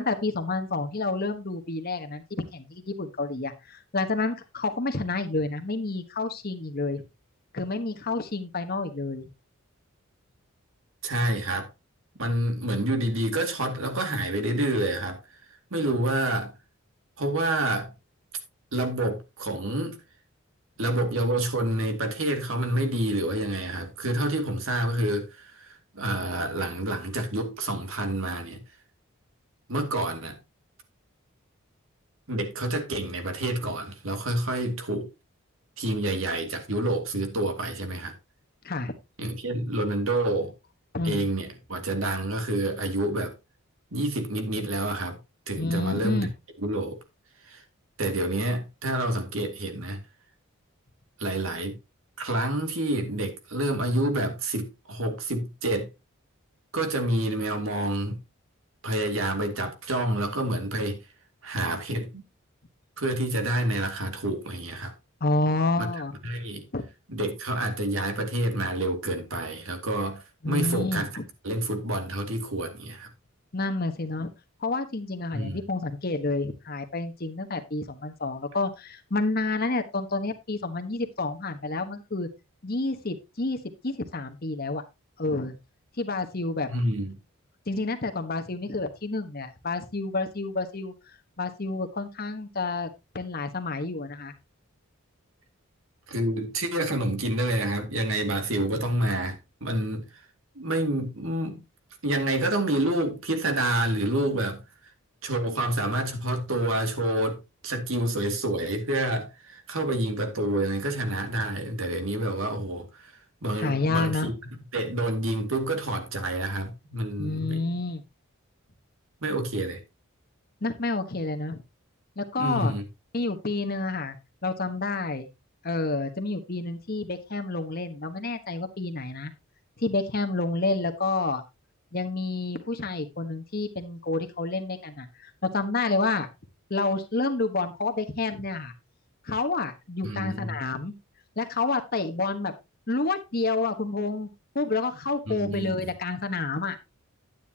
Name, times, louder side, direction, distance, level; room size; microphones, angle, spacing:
voice 1, 0.0-7.0 7.5-9.3 38.6-39.0 40.9-41.3 45.6-46.3 65.2-66.1 66.7-66.8 70.4-71.1 73.5-74.3 74.6-82.3 82.6-83.6 83.8-84.8 85.2-85.6 86.0-86.7 87.7-90.9 91.4-92.9 93.1-94.3 98.7-98.8 113.6-114.3 117.2-118.0 120.6-121.6 122.2-122.7 123.1-124.2 124.4-125.3 125.6-129.3 129.8-131.4 131.9-136.3 136.7-138.7 139.2-140.9 141.4-142.5 142.9-144.3 144.5-146.8, left 3 dB, 45° left, 1.3 m, -29 dB
voice 2, 11.0-11.7 12.2-15.2 15.7-16.5 17.2-17.9 18.7-20.0 20.8-28.6 29.7-30.4 32.3-35.1 35.8-38.2 39.2-40.5 41.0-43.3 43.9-45.2 45.5-46.3 46.6-47.0 47.5-47.6 48.0-50.0 51.2-51.8 52.2-55.9 56.7-58.2 58.8-61.0 61.4-62.2 63.0-64.9 65.8-65.9 66.2-66.7 67.1-71.1 71.4-73.1 75.3-75.6 86.7-87.2 96.1-100.1 100.6-101.6 102.0-104.6 105.2-113.1 113.4-114.3 114.7-117.6 119.2-119.8 122.4-122.8 140.0-140.6 145.3-145.9, right 1 dB, 70° right, 2.2 m, -28 dB
10.5 x 9.4 x 2.8 m
head